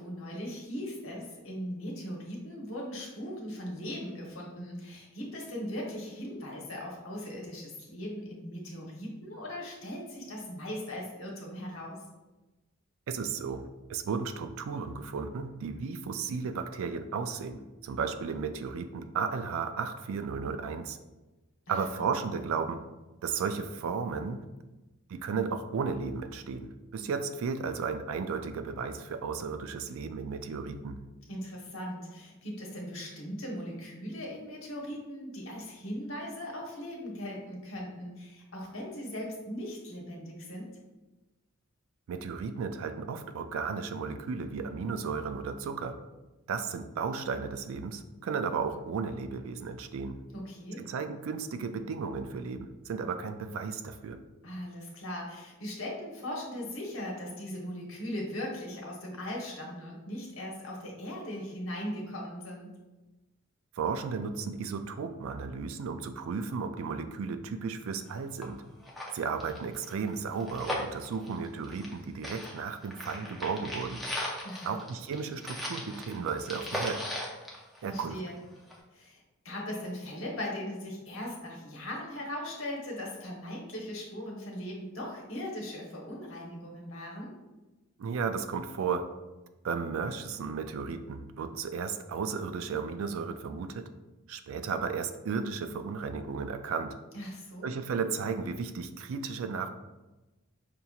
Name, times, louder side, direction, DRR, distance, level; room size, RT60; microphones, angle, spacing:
voice 1, 0.0-12.0 21.7-21.8 31.3-40.7 50.3-50.8 54.4-62.7 74.4-74.8 77.8-78.4 78.9-87.3 97.1-97.7, equal, 70° left, -2 dB, 1.0 m, -39 dB
voice 2, 13.1-13.6 13.9-21.0 21.7-22.8 23.2-24.4 25.1-31.0 42.1-46.0 46.5-50.2 50.8-54.2 63.8-68.6 69.1-74.1 74.6-77.0 77.8-78.2 88.0-89.0 89.6-93.8 94.3-96.9 97.6-99.7, right 5 dB, 75° right, 9 dB, 0.3 m, -34 dB
sound 1, 68.1-68.2 68.4-68.5 68.8-72.0 72.2-78.3 78.7-78.8, left 1 dB, ahead, 0.5 m, -37 dB
5.3 x 2.8 x 2.4 m, 1.1 s
head